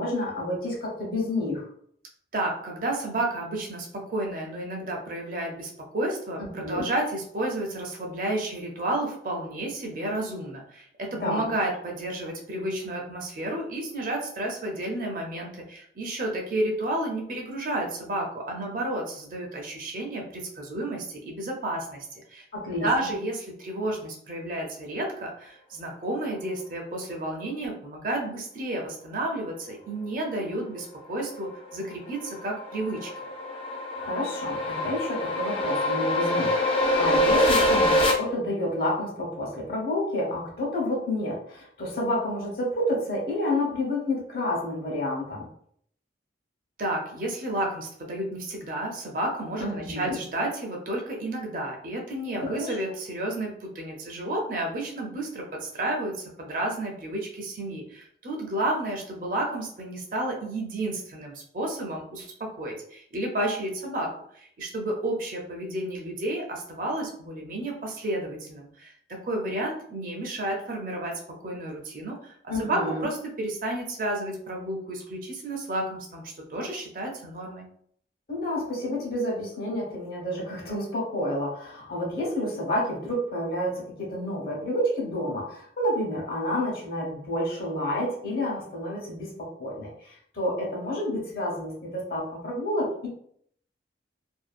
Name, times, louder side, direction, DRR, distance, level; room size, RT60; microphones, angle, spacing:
voice 1, 0.0-1.7 6.4-6.9 11.2-11.5 22.5-23.1 34.0-45.5 49.6-50.2 52.4-52.8 72.5-73.1 78.3-93.1, left 1 dB, 55° left, -2 dB, 0.9 m, -29 dB
voice 2, 2.3-22.0 22.3-22.4 22.8-33.1 46.8-72.3 72.6-77.7, right 1 dB, 45° right, 0 dB, 0.5 m, -31 dB
sound 1, 31.5-38.1, left 1 dB, 30° left, 0.4 m, -25 dB
2.6 x 2.2 x 2.4 m, 0.64 s
head